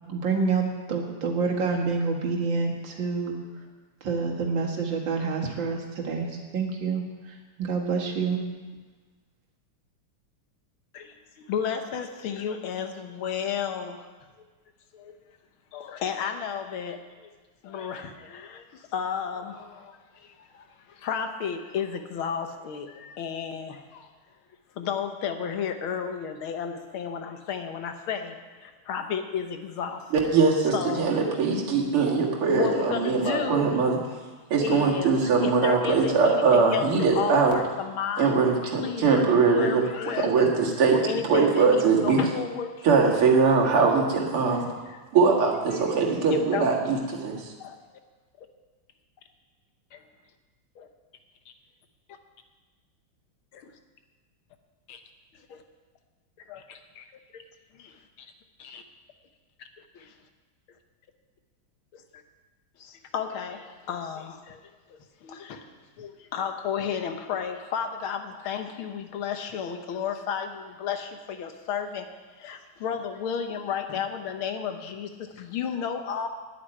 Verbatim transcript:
bringing out the the word of God and being obedient to the the message that God has for us today. So thank you. God bless you. Blessings to you as well. And I know that um, Prophet is exhausted, and for those that were here earlier, they understand what I'm saying when I say Prophet is exhausted. Yes, Sister so, Janet, please keep me in your prayers. Uh, me and my grandmother is going through something when our place uh, heat is out, and we're temporarily with the state to pray for us as we try to figure out how we can um, go about this, okay? Because we're not used to this. Okay. Um, I'll go ahead and pray. Father God, we thank you, we bless you, and we glorify you. We bless you for your servant, Brother William, right now in the name of Jesus. You know all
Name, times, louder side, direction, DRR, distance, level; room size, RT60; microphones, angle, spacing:
voice 1, 0.1-3.4 4.0-6.3 6.5-7.0 7.3-8.4, right 4 dB, 60° right, 0 dB, 2.5 m, -27 dB
voice 2, 11.5-14.0 15.0-15.1 15.7-17.0 17.6-18.6 18.9-19.9 21.0-24.0 24.8-28.4 28.6-30.0 30.7-31.1 32.5-33.7 34.6-36.9 37.1-38.4 38.8-40.3 40.9-42.9 46.3-46.6 47.6-47.8 50.8-50.9 53.5-53.6 54.9-55.0 55.5-55.6 56.5-57.0 57.3-57.4 57.8-57.9 58.6-58.8 60.0-60.1 62.8-64.6 65.2-65.6 66.0-72.1 72.4-76.3, left 7 dB, 75° left, 7 dB, 1.8 m, -32 dB
voice 3, 30.1-34.0 34.5-37.6 38.2-39.8 40.2-42.2 42.8-44.6 45.1-47.5, right 4 dB, 90° right, -1 dB, 2.9 m, -22 dB
9.8 x 8.5 x 10.0 m, 1.3 s
omnidirectional pair, 2.4 m